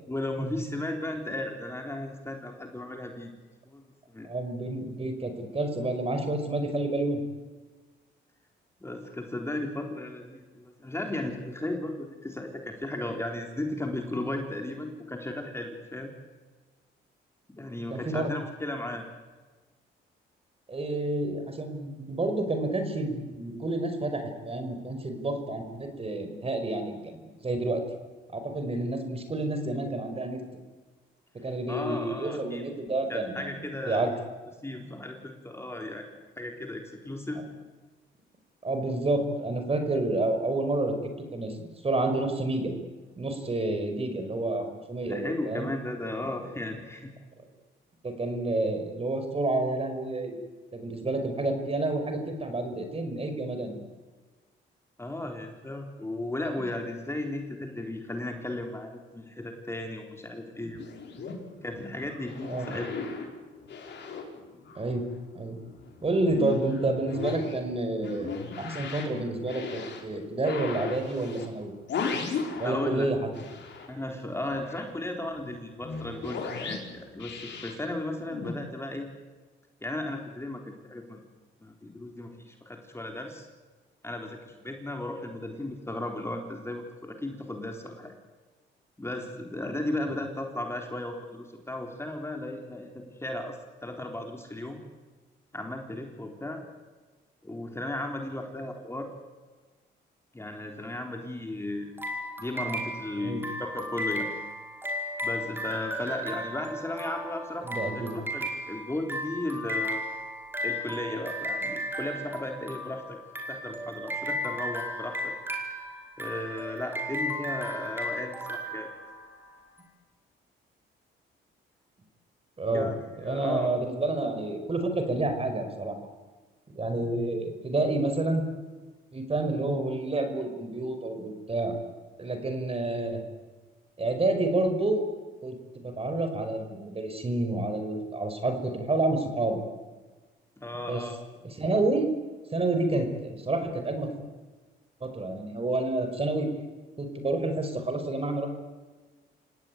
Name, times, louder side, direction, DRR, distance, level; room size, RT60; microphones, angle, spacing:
voice 1, 0.1-3.3 3.7-4.3 8.8-16.1 17.5-19.1 31.7-32.6 33.1-34.1 34.6-36.1 36.4-37.4 45.1-47.1 55.0-60.8 61.6-63.0 72.6-73.1 73.9-79.1 79.8-81.2 81.6-83.5 84.0-88.1 89.0-94.8 95.5-96.6 97.4-99.1 100.3-101.9 102.4-104.3 105.2-110.0 110.6-113.2 113.5-115.3 116.2-118.9 122.7-122.9 123.2-123.7 140.6-141.2, left 1 dB, 15° left, 3 dB, 3.9 m, -35 dB
voice 2, 4.2-7.2 17.9-18.3 20.7-27.8 28.3-30.4 31.3-33.6 33.9-34.1 38.6-40.9 41.3-42.7 43.2-45.7 48.0-50.4 50.7-53.8 56.6-56.7 62.4-62.7 64.8-65.1 65.4-65.6 66.0-71.7 72.6-73.2 103.2-103.4 107.6-108.1 122.6-122.9 123.2-126.0 126.7-128.5 129.1-131.8 132.2-133.2 134.0-135.0 135.4-139.6 140.9-141.0 141.4-142.1 142.5-144.1 145.0-146.5 147.0-148.5, right 2 dB, 30° right, 7 dB, 5.5 m, -29 dB
sound 1, 60.5-65.2 65.5-73.0 73.3-78.5, left 5 dB, 65° left, 5.6 m, -37 dB
sound 2, 102.0-119.6, equal, 10° right, 5.1 m, -35 dB
28.5 x 17.0 x 9.4 m, 1.3 s
cardioid pair, 90°, 20 cm